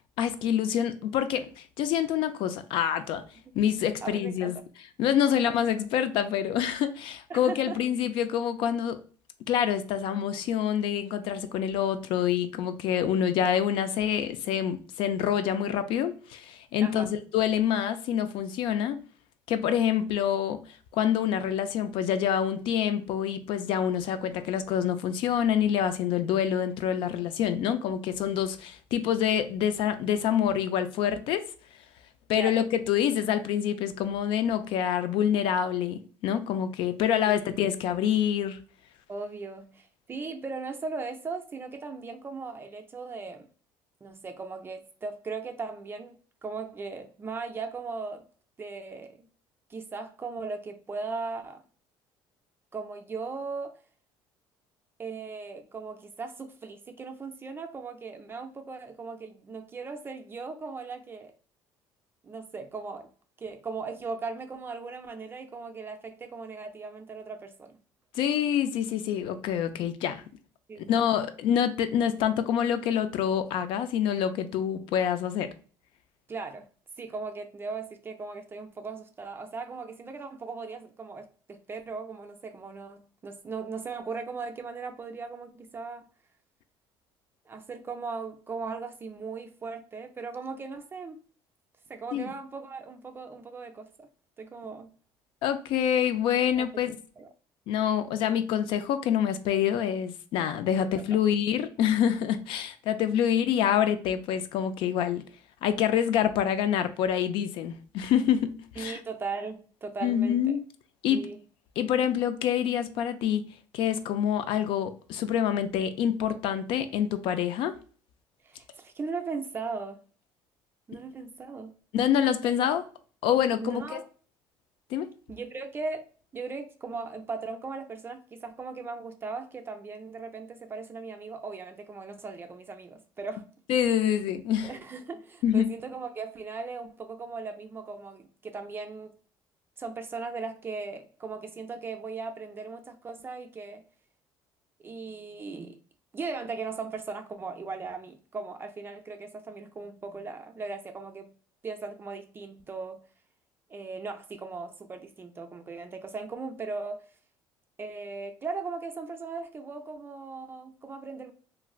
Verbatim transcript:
Ah, es que ilusión, porque yo siento una cosa, ah, toda, mis A ver, me experiencias, encanta. no, no soy la más experta, pero como que al principio, como cuando, claro, está esa emoción de encontrarse con el otro y como que uno ya de una se, se, se enrolla muy rápido, Ajá. entonces duele más si no funciona, que por ejemplo, cuando una relación pues ya lleva un tiempo y pues ya uno se da cuenta que las cosas no funcionan y le va haciendo el duelo dentro de la relación, ¿no? Como que son dos tipos de desa- desamor igual fuertes, pero lo Claro. que tú dices al principio es como de no quedar vulnerable, ¿no? Como que, pero a la vez te tienes que abrir. Obvio. Sí, pero no es solo eso, sino que también como el hecho de, no sé, como que esto- creo que también como que más allá como de quizás como lo que pueda, como yo, eh, como quizás sufrir si es que no funciona, como que me da un poco, como que no quiero ser yo como la que no sé, como que como equivocarme como de alguna manera y como que le afecte como negativamente a la otra persona. Sí, sí, sí, sí, ok, ok, ya. Sí. No, no, te- no es tanto como lo que el otro haga, sino lo que tú puedas hacer. Claro, sí, como que debo decir que como que estoy un poco asustada, o sea, como que siento que tampoco podría, como es- espero, como no sé, como no, no, no, no se me ocurre como de qué manera podría como quizá hacer como, como algo así muy fuerte, pero como que no sé, no sé, como que va Sí. un poco, un poco, un poco de cosas. Estoy como, Ok, bueno, como que- pues no, o sea, mi consejo que no me has pedido es nada, déjate fluir, déjate fluir y ábrete, pues como que igual hay que arriesgar para ganar, por ahí dicen. Sí, total, Ujú. totalmente. Y, Sí. y por ejemplo, ¿qué dirías para ti que es como algo supremamente importante en tu pareja? ¿Sabes que no lo he pensado? No lo he pensado. ¿No, no lo has pensado? O bueno, como que, No, dime. yo creo que, yo creo que como el patrón como las personas quizás como que me han gustado es que también de repente se parecen a mi amigo, obviamente como no saldría con mis amigos, pero Sí, sí, sí, me sí. siento como que al final es un poco como lo mismo, como que también son personas de las que como que siento que voy a aprender muchas cosas y que, y, y obviamente que no son personas como iguales a mí, como al final creo que eso también es como un poco la, la gracia, como que piensan como distinto. Eh, no así como súper distinto, como que obviamente hay cosas en común, pero eh, claro, como que son personas de las que puedo como, como aprender,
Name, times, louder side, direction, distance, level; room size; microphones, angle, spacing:
voice 1, 0.2-3.2 3.5-4.6 5.0-9.0 9.5-19.0 19.5-20.6 20.9-31.4 32.3-38.6 68.1-70.2 70.9-75.5 92.1-92.3 95.4-96.9 97.7-105.2 105.6-109.0 110.0-110.6 111.0-111.3 111.8-113.4 113.7-117.7 121.9-122.8 123.2-123.8 124.9-125.1 133.7-134.7 135.4-135.7, left 9 dB, 70° left, 0.4 m, -26 dB
voice 2, 4.0-4.6 5.3-5.6 7.3-7.8 16.8-17.2 32.3-32.6 37.2-37.6 39.1-43.5 44.0-48.3 48.6-49.3 49.7-51.6 52.7-53.8 55.0-61.3 62.2-63.1 63.4-67.8 70.7-70.9 76.3-76.7 77.0-86.0 87.5-91.2 91.9-94.1 94.4-94.9 96.6-97.3 100.8-101.2 108.8-110.6 111.1-111.4 118.4-120.0 120.9-121.7 123.6-124.0 125.3-126.0 126.3-133.4 134.6-139.1 139.8-143.8 144.8-145.8 146.1-151.3 151.6-153.0 153.7-157.0 157.8-161.3, right 4 dB, 25° right, 0.4 m, -38 dB
3.0 x 2.5 x 2.3 m
cardioid pair, 115°, 9 cm